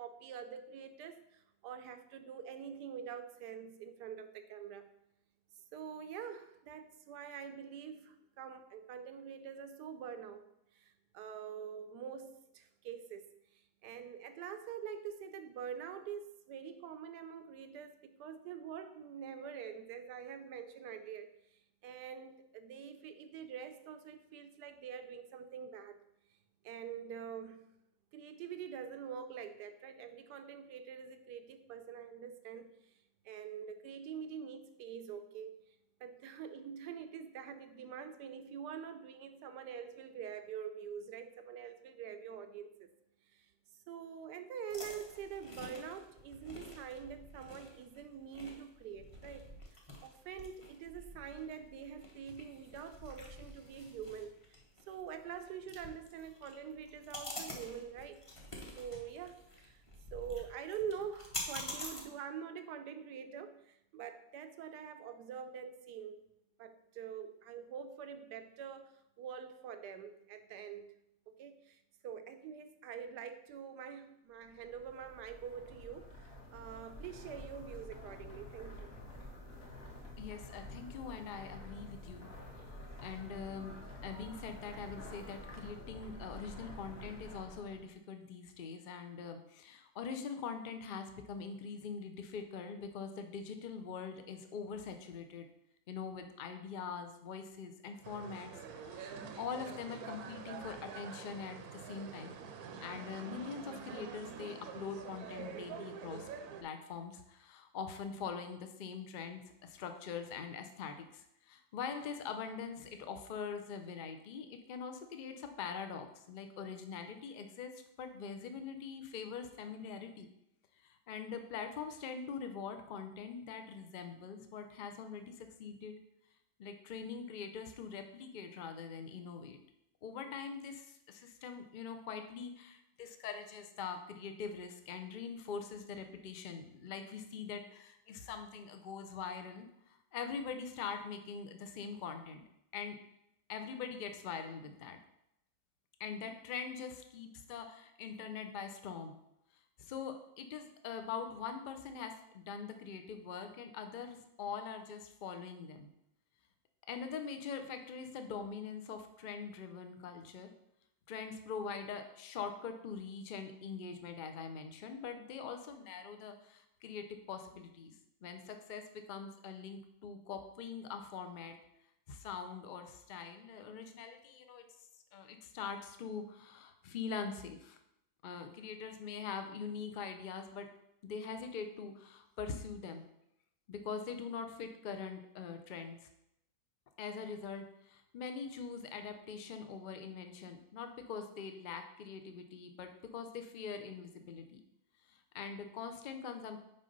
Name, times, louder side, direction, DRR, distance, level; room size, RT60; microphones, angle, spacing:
voice 1, 0.0-4.9 5.7-10.4 10.7-26.0 26.6-27.7 28.1-32.9 33.2-35.6 36.0-42.9 43.3-58.2 58.6-59.8 60.1-66.2 66.6-70.9 71.3-78.9, right 8 dB, 85° right, 9 dB, 1.2 m, -46 dB
sound 1, 44.7-62.0, left 1 dB, 20° left, 1.0 m, -48 dB
sound 2, 74.4-87.9, left 1 dB, 40° left, 1.5 m, -49 dB
voice 2, 80.2-82.3 82.5-82.7 83.0-83.8 84.0-95.5 95.9-98.5 98.8-102.3 102.8-106.3 106.6-120.3 120.8-125.9 126.6-129.6 130.0-142.4 142.7-143.0 143.5-145.0 146.0-149.2 149.8-155.9 156.9-160.5 161.1-167.9 168.2-171.6 172.1-174.7 175.1-177.8 178.2-180.7 181.0-183.0 183.7-186.0 187.0-194.6 195.1-196.6, left 6 dB, 60° left, 7 dB, 0.5 m, -43 dB
sound 3, 98.0-106.6, right 6 dB, 70° right, 1.1 m, -47 dB
5.7 x 4.9 x 5.3 m, 0.82 s
omnidirectional pair, 1.7 m